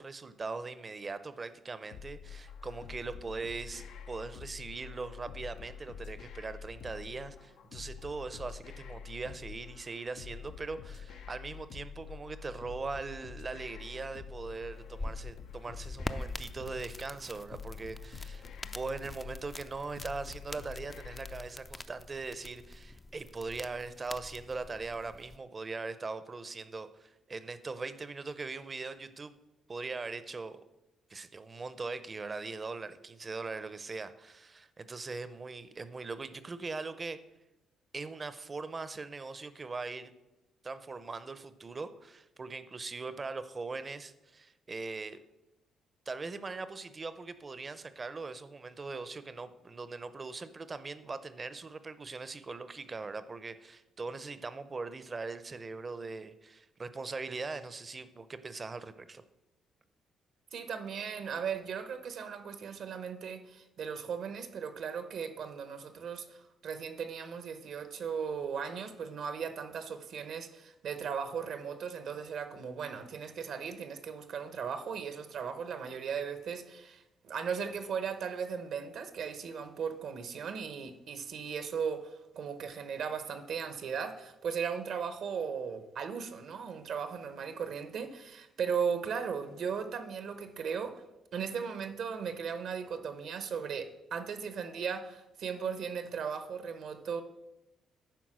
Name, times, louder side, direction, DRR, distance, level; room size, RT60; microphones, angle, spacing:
voice 1, 0.0-29.3 29.7-30.6 31.1-37.2 37.9-40.1 40.6-45.2 46.1-59.2, right 3 dB, 30° right, 13 dB, 0.6 m, -41 dB
sound 1, 1.9-21.5, left 7 dB, 75° left, 0.6 m, -47 dB
sound 2, 14.7-25.4, left 2 dB, 20° left, 0.4 m, -45 dB
voice 2, 60.5-90.9 91.3-97.2, right 6 dB, 70° right, 9 dB, 1.0 m, -37 dB
10.5 x 4.4 x 6.1 m, 0.96 s
cardioid pair, 90°, 0 cm